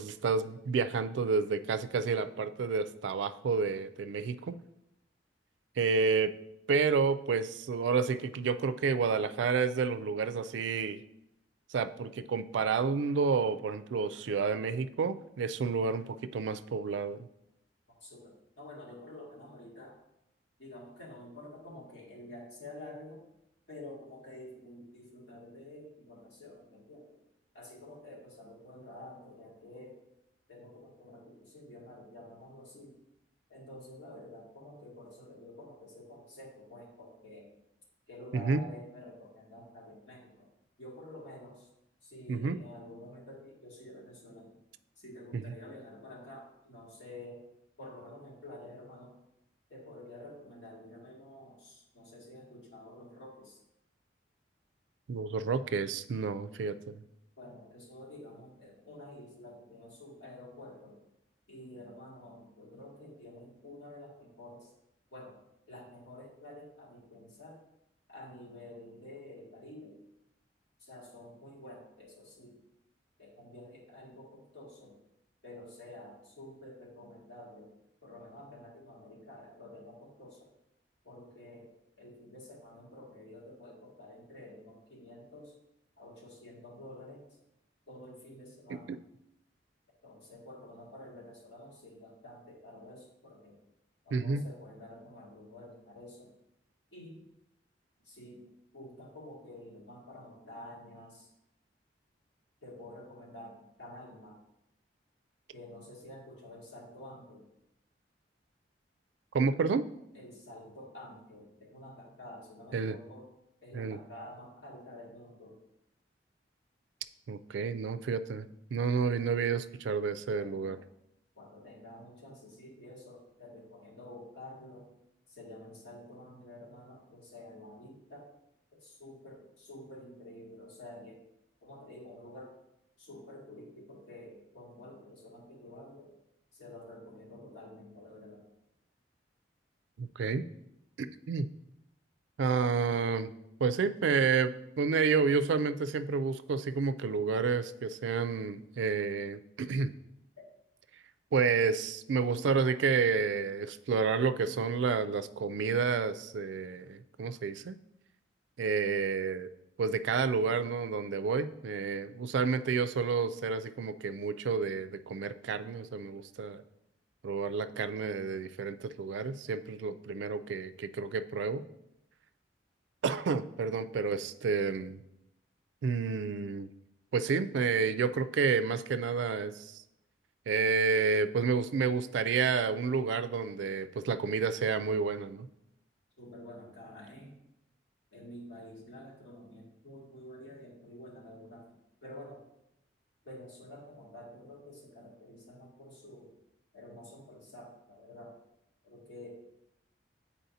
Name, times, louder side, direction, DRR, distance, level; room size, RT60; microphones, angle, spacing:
voice 1, 0.0-4.6 5.8-6.3 6.7-11.0 11.7-17.3 38.3-38.6 42.3-42.6 45.3-45.5 55.1-56.8 94.1-94.5 109.3-109.9 112.7-113.0 113.7-114.0 117.3-120.8 140.0-140.5 141.0-141.5 142.4-143.3 143.6-149.9 151.3-157.8 158.6-159.5 159.8-166.6 167.2-171.7 173.0-175.0 175.8-176.7 177.1-179.8 180.5-185.5, right 5 dB, 90° right, 12 dB, 0.3 m, -30 dB
voice 2, 18.0-19.9 20.6-23.2 23.7-27.1 27.5-30.0 30.5-33.0 33.5-37.4 38.1-40.5 40.8-41.7 42.0-44.5 45.0-47.4 47.8-49.1 49.7-53.6 57.4-61.0 61.5-64.7 65.1-65.4 65.7-67.6 68.1-69.9 70.8-72.6 73.2-75.0 75.4-77.7 78.0-80.5 81.0-85.5 86.0-87.2 87.9-88.9 90.0-93.6 94.0-96.3 96.9-97.2 98.0-101.3 102.6-104.4 105.5-107.5 110.1-113.3 113.6-115.6 120.3-120.8 121.3-124.9 125.3-128.3 128.8-131.2 131.6-132.5 133.0-136.1 136.5-138.4 167.6-167.8 186.2-187.4 188.1-191.8 192.0-192.4 193.2-196.3 196.7-198.3 198.8-199.3, left 1 dB, 75° left, -5 dB, 2.2 m, -49 dB
9.1 x 4.2 x 2.7 m, 0.83 s
head